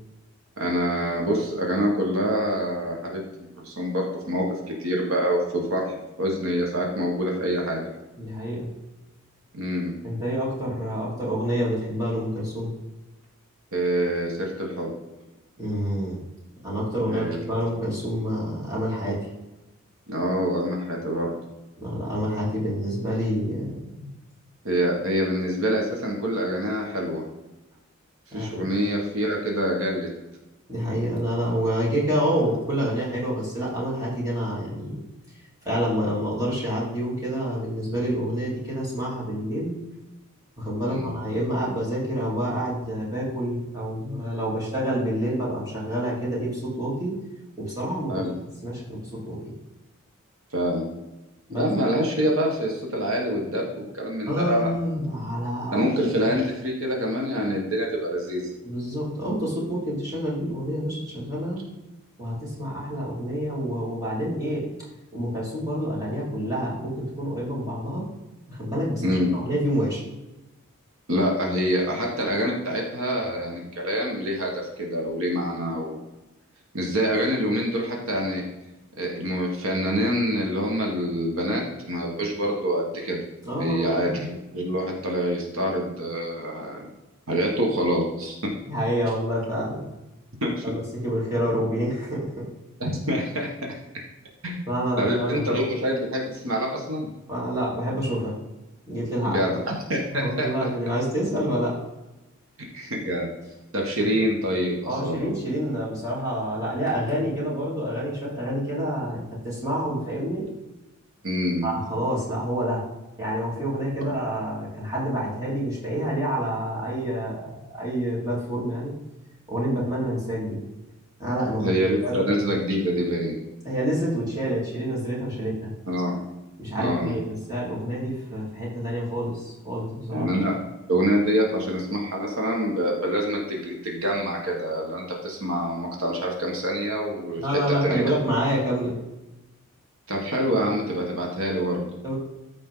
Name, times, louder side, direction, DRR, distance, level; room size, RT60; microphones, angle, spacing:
voice 1, 0.6-4.5 4.8-5.9 6.2-7.9 9.5-9.9 13.7-14.9 17.1-17.4 20.1-21.3 24.6-27.2 28.3-30.1 40.9-41.2 48.1-48.4 50.5-50.9 51.5-54.7 55.7-58.5 69.0-69.3 71.1-76.0 76.7-78.4 79.0-83.2 83.6-86.8 87.3-88.5 90.4-90.6 92.8-93.5 94.4-94.6 95.0-97.1 99.2-100.7 102.7-103.3 103.7-105.3 111.2-111.7 121.6-123.4 125.9-126.2 126.8-127.2 130.1-130.6 130.9-138.0 140.1-141.9, equal, 75° right, -1 dB, 1.6 m, -26 dB
voice 2, 8.2-8.7 10.0-12.7 15.6-16.2 16.6-19.2 21.8-24.1 28.3-28.6 30.7-35.0 35.6-39.8 40.6-47.1 47.6-48.2 48.6-49.5 51.5-51.7 54.3-55.8 58.6-61.6 62.2-64.7 65.1-68.0 68.5-70.0 83.4-84.2 88.7-89.8 90.6-92.4 94.7-95.6 97.3-98.4 98.9-99.4 100.1-101.8 104.0-104.1 104.9-110.4 111.6-112.8 113.2-118.9 119.5-120.6 121.2-121.7 122.0-122.2 123.6-125.7 126.6-130.2 137.4-139.0 142.0-142.2, equal, 15° right, -7 dB, 3.3 m, -28 dB
13.5 x 5.0 x 3.9 m, 1.0 s
head